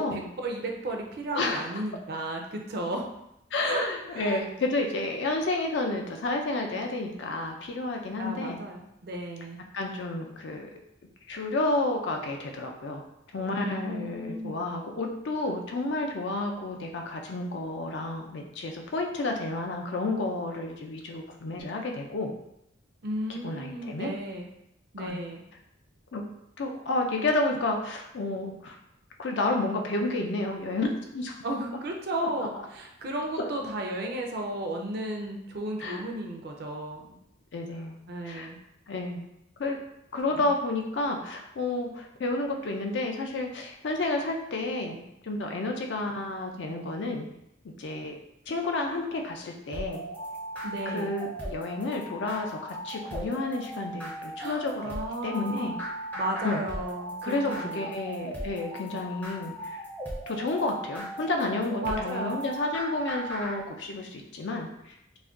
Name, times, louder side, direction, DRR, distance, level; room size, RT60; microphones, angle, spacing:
voice 1, 0.0-3.1 3.6-3.9 4.1-4.4 8.2-9.6 13.6-14.6 23.0-24.5 24.9-25.4 31.4-37.2 38.1-38.6 40.3-40.5 50.6-51.1 54.4-55.8 56.1-57.9 61.8-62.4, right 1 dB, 50° right, 2 dB, 0.4 m, -34 dB
voice 2, 1.3-1.7 3.5-8.6 9.7-10.7 11.3-13.0 13.3-22.3 23.3-24.1 25.0-25.3 26.1-26.2 26.6-28.8 29.2-31.4 35.8-36.0 37.5-38.0 38.2-38.5 38.9-39.3 39.6-39.8 40.1-47.3 47.8-48.1 48.5-50.0 50.9-54.9 55.2-55.8 56.4-56.6 57.2-59.8 60.3-65.2, left 2 dB, 60° left, 2 dB, 0.4 m, -31 dB
sound 1, 49.7-63.5, right 1 dB, 10° left, 0.5 m, -38 dB
2.4 x 2.1 x 3.6 m, 0.83 s
head